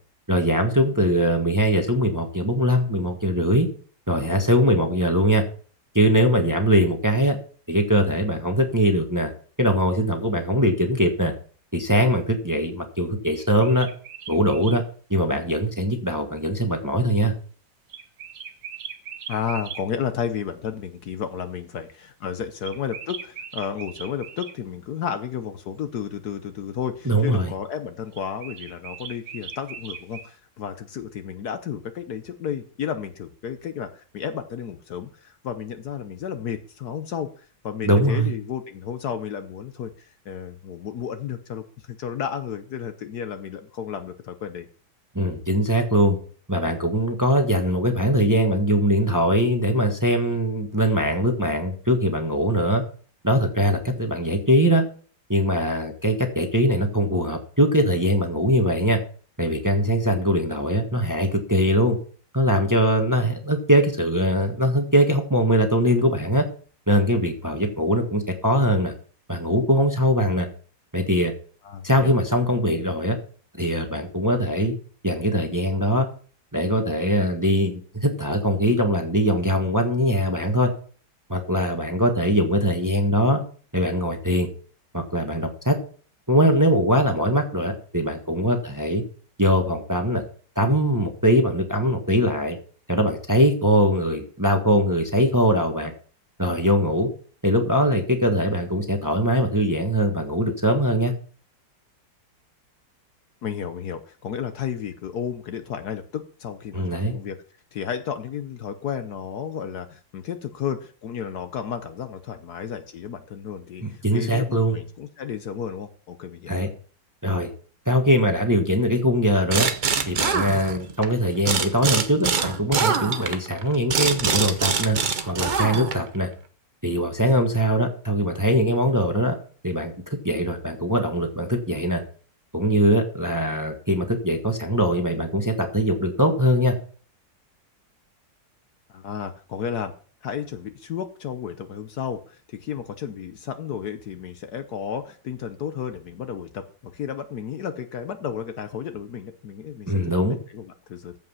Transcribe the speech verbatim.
rồi giảm xuống từ, ờ, mười hai giờ xuống mười một giờ bốn mươi lăm, mười một giờ rưỡi, rồi hạ xuống mười một giờ luôn nha. Chứ nếu mà giảm liền một cái á, thì cái cơ thể bạn hổng thích nghi được nè, cái đồng hồ sinh học của bạn hổng điều chỉnh kịp nè, thì sáng bạn thức dậy, mặc dù thức dậy sớm đó, ngủ đủ đó, nhưng mà bạn vẫn sẽ nhức đầu, bạn vẫn sẽ mệt mỏi thôi nha. À, có nghĩa là thay vì bản thân mình kỳ vọng là mình phải, ờ, dậy sớm ngay lập tức, ờ, ngủ sớm ngay lập tức thì mình cứ hạ cái kỳ vọng xuống từ từ, từ từ, từ từ thôi, Đúng chứ đừng rồi. có ép bản thân quá bởi vì là nó có đôi khi là tác dụng ngược, đúng không? Và thực sự thì mình đã thử cái cách đấy trước đây, ý là mình thử cái cách là mình ép bản thân đi ngủ sớm và mình nhận ra là mình rất là mệt sáng hôm sau, và mệt như Đúng thế rồi. thì vô tình hôm sau mình lại muốn thôi, ờ, ngủ muộn muộn được cho nó cho nó đã người, thế là tự nhiên là mình lại không làm được cái thói quen đấy. Ừm, chính xác luôn. Và bạn cũng có dành một cái khoảng thời gian bạn dùng điện thoại để mà xem lên mạng, lướt mạng trước khi bạn ngủ nữa. Đó thực ra là cách để bạn giải trí đó, nhưng mà cái cách giải trí này nó không phù hợp trước cái thời gian bạn ngủ như vậy nha. Tại vì cái ánh sáng xanh của điện thoại á, nó hại cực kỳ luôn, nó làm cho nó h ức chế cái sự, ờ nó ức chế cái hormone melatonin của bạn á, nên cái việc vào giấc ngủ nó cũng sẽ khó hơn nè, và ngủ cũng hổng sâu bằng nè. Vậy thì, à, À, sau khi mà xong công việc rồi á, thì, ờ, bạn cũng có thể dành cái thời gian đó để có thể, a, đi hít thở không khí trong lành, đi vòng vòng quanh cái nhà bạn thôi. Hoặc là bạn có thể dùng cái thời gian đó để bạn ngồi thiền, hoặc là bạn đọc sách. Nếu nếu mà quá là mỏi mắt rồi á, thì bạn cũng có thể vô phòng tắm nè, tắm một tí bằng nước ấm một tí lại, sau đó bạn sấy khô người, lau khô người, sấy khô đầu bạn, rồi vô ngủ. Thì lúc đó thì cái cơ thể bạn cũng sẽ thoải mái và thư giãn hơn và ngủ được sớm hơn nhá. Mình hiểu, mình hiểu. Có nghĩa là thay vì cứ ôm cái điện thoại ngay lập tức sau khi mà Ừm, chấm dứt đấy, công việc, thì hãy chọn những cái thói quen nó, gọi là, ừm, thiết thực hơn, cũng như là nó cảm mang cảm giác nó thoải mái, giải trí cho bản thân hơn thì ừm, chính cái giấc xác ngủ của luôn. mình cũng sẽ đến sớm hơn, đúng không? Ô kê, mình hiểu. Đấy, rồi, sau khi mà đã điều chỉnh được cái khung giờ rồi á, thì bạn, à, trong cái thời gian buổi tối hôm trước á, bạn cũng có thể chuẩn bị sẵn những cái bộ đồ tập nè, hoặc là chai nước tập nè. Thì vào sáng hôm sau đó, sau khi mà thấy những cái món đồ đó đó, thì bạn thức dậy rồi, bạn cũng có động lực bạn thức dậy nè. Cũng như á là khi mà thức dậy có sẵn đồ như vậy bạn cũng sẽ tập thể dục được tốt hơn nha. À, có nghĩa là hãy chuẩn bị trước cho buổi tập ngày hôm sau, thì khi mà có chuẩn bị sẵn rồi ấy, thì mình sẽ có tinh thần tốt hơn để mình bắt đầu buổi tập. Và khi đã bắt mình nghĩ là cái cái bắt đầu là cái cái khó nhất đối với mình đấy, mình nghĩ là mình sẽ Ừm, thử cái cách đúng. đấy của bạn thử rồi.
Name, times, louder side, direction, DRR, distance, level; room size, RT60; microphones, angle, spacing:
voice 1, 0.3-3.7 4.1-5.4 5.9-7.4 7.7-9.3 9.6-11.3 11.7-13.9 14.3-14.8 15.1-17.3 27.0-27.5 37.8-38.3 45.1-46.2 46.5-52.8 53.2-54.8 55.3-59.0 59.4-62.0 62.3-66.5 66.9-68.9 69.3-70.5 70.9-71.3 71.8-73.2 73.6-74.7 75.0-76.1 76.5-80.7 81.3-83.4 83.7-84.5 84.9-85.8 86.3-89.0 89.4-90.2 90.5-92.6 92.9-95.9 96.4-97.1 97.4-101.1 106.7-107.2 113.8-114.7 116.5-116.7 117.2-117.5 117.9-119.7 120.1-125.0 125.3-126.3 126.8-129.3 129.6-129.9 130.2-132.0 132.5-136.7 149.9-150.4, equal, 10° right, 4 dB, 1.2 m, -21 dB
sound 1, 13.3-14.8 17.9-19.8 22.6-24.6 28.1-30.3, right 7 dB, 60° right, 1.4 m, -39 dB
voice 2, 19.3-44.7 71.6-72.2 103.4-107.4 107.7-116.7 138.9-139.9 140.2-151.1, left 8 dB, 65° left, 9 dB, 1.2 m, -32 dB
sound 2, 119.5-121.1 121.4-126.2, right 5 dB, 85° right, 0.4 m, -24 dB
14.5 x 5.3 x 5.6 m, 0.42 s
omnidirectional pair, 2.0 m